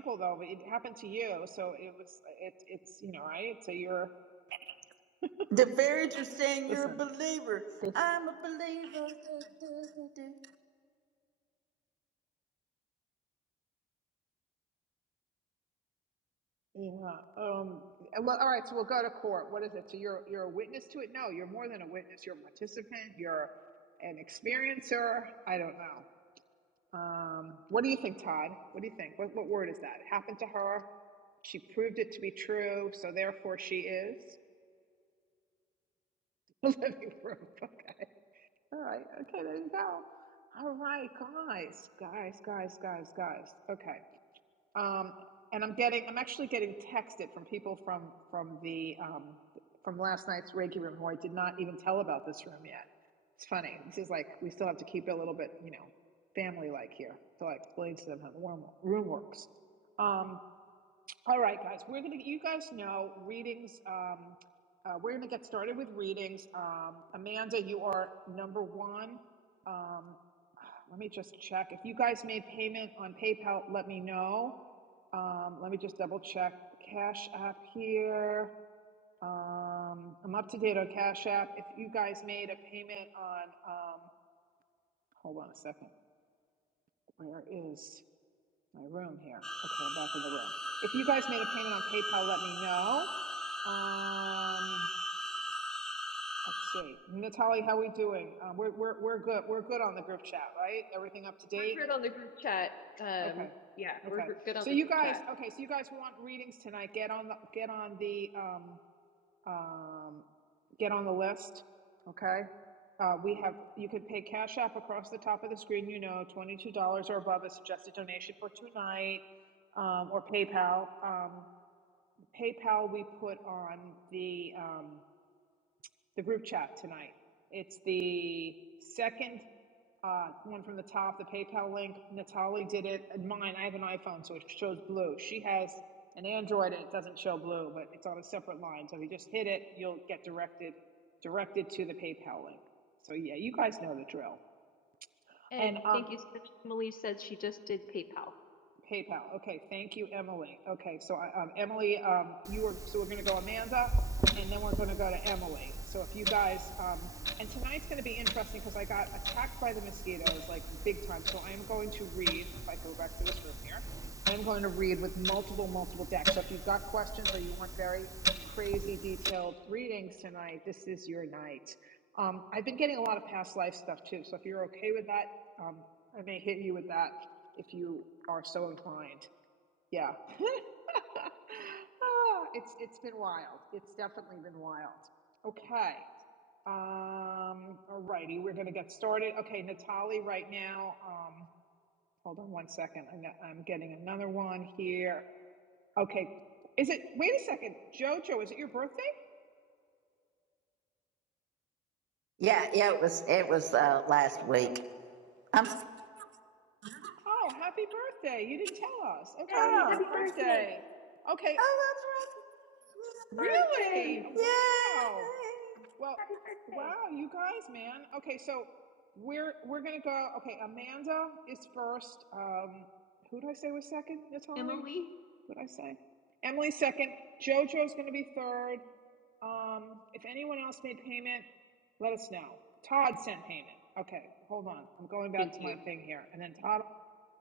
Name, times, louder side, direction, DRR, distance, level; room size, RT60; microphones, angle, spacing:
voice 1, 0.0-1.9 2.2-4.1 5.4-5.5 6.7-6.9 7.8-7.9 16.7-23.5 24.0-26.0 26.9-30.8 31.4-34.1 36.6-37.4 37.8-37.9 38.7-40.0 40.5-44.0 44.7-45.1 45.5-49.4 49.8-52.9 53.4-55.9 56.3-59.5 60.0-60.4 61.3-64.3 64.8-69.2 69.7-70.1 70.6-74.5 75.1-76.5 76.8-78.5 79.2-84.0 85.2-85.7 87.2-88.0 88.7-90.5 90.8-93.1 93.6-94.9 96.4-101.8 103.2-103.5 104.2-104.3 104.6-108.8 109.5-110.2 110.8-111.5 112.2-112.5 113.0-119.2 119.7-121.5 122.3-125.0 126.2-127.1 127.5-128.5 128.9-129.4 130.0-135.7 136.1-140.7 141.2-142.6 143.0-144.4 145.3-146.0 148.8-153.9 154.3-157.1 157.4-163.8 164.3-168.1 168.4-175.3 175.6-175.8 176.1-177.1 177.7-179.2 179.9-180.6 180.9-185.0 185.4-186.0 186.7-191.5 192.2-195.2 196.0-196.3 196.8-199.2 204.3-204.8 207.3-210.8 211.2-211.6 213.3-215.2 216.0-216.2 216.7-218.7 219.2-222.8 223.3-224.8 225.5-226.0 226.4-227.1 227.4-228.8 229.4-231.4 232.0-232.6 232.8-236.8, right 7 dB, 45° right, 14 dB, 1.1 m, -36 dB
voice 2, 5.5-7.6 7.9-10.3 202.4-204.8 205.5-205.8 206.8-207.2 209.5-210.2 211.6-212.3 213.0-213.6 214.0-215.9, right 12 dB, 70° right, 12 dB, 1.2 m, -30 dB
sound 1, 89.4-96.8, equal, 5° left, 1.6 m, -38 dB
voice 3, 101.6-103.5 103.8-104.7 105.0-105.2 145.5-146.0 146.6-148.3 209.5-210.6 213.4-214.2 216.2-216.9 224.6-225.1 235.4-235.7, left 5 dB, 45° left, 12 dB, 1.6 m, -37 dB
Clock, 152.4-169.3, right 2 dB, 15° right, 1.1 m, -37 dB
25.5 x 22.0 x 8.4 m, 2.4 s
hypercardioid pair, 45°, 20 cm